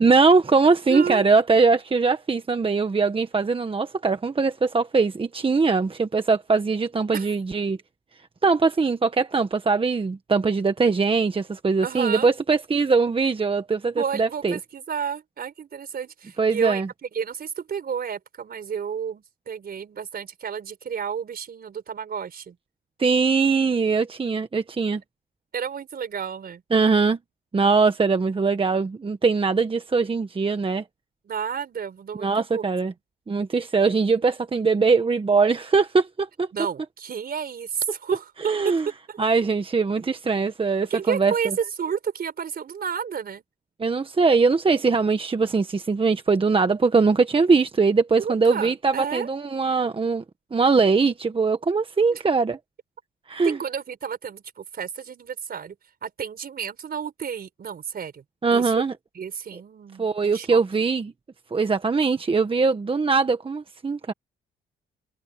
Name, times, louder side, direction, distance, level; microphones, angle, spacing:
voice 1, 0.0-7.8 8.4-14.6 16.4-16.9 23.0-25.0 26.7-27.2 27.5-30.8 32.2-32.9 33.3-36.5 38.4-38.9 39.2-41.5 43.8-50.2 50.5-52.6 53.3-53.6 58.4-58.9 60.0-61.1 61.5-64.1, right 4 dB, 25° right, 1.4 m, -21 dB
voice 2, 0.9-1.3 7.1-7.3 11.8-12.3 13.9-22.6 25.5-26.6 31.2-32.7 36.5-38.3 39.1-39.2 40.9-43.4 48.2-49.3 52.1-52.2 53.4-55.8 56.0-58.2 58.5-58.8 59.1-60.6, right 7 dB, 50° right, 4.3 m, -31 dB
cardioid pair, 90°, 20 cm